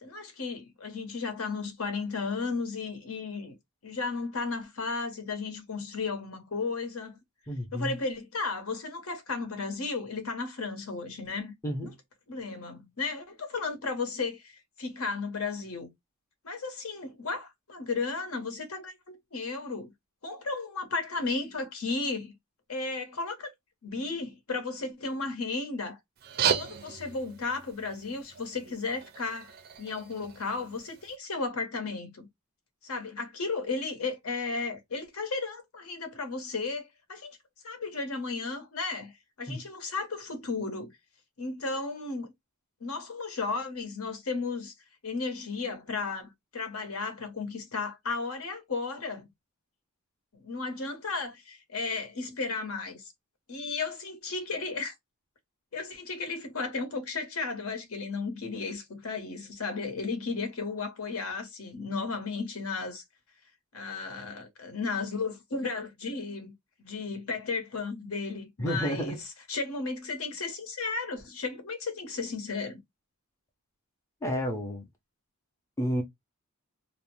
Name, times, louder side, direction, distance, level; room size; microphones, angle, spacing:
voice 1, 0.0-3.5 3.8-7.2 7.7-11.5 11.8-11.9 12.3-15.9 16.4-19.9 20.2-22.3 22.7-23.5 23.8-26.0 26.5-32.3 32.8-37.4 37.6-39.1 39.4-40.9 41.4-42.3 42.8-44.7 45.0-49.3 50.4-53.1 53.5-54.9 55.7-63.0 63.7-66.5 66.8-69.2 69.5-72.8, left 4 dB, 70° left, 0.9 m, -34 dB
voice 2, 7.5-8.0 11.6-12.0 39.5-39.6 68.6-69.2 74.2-74.9 75.8-76.0, equal, 15° left, 0.5 m, -31 dB
sound 1, 26.2-31.2, right 8 dB, 45° right, 0.4 m, -35 dB
2.5 x 2.0 x 3.0 m
head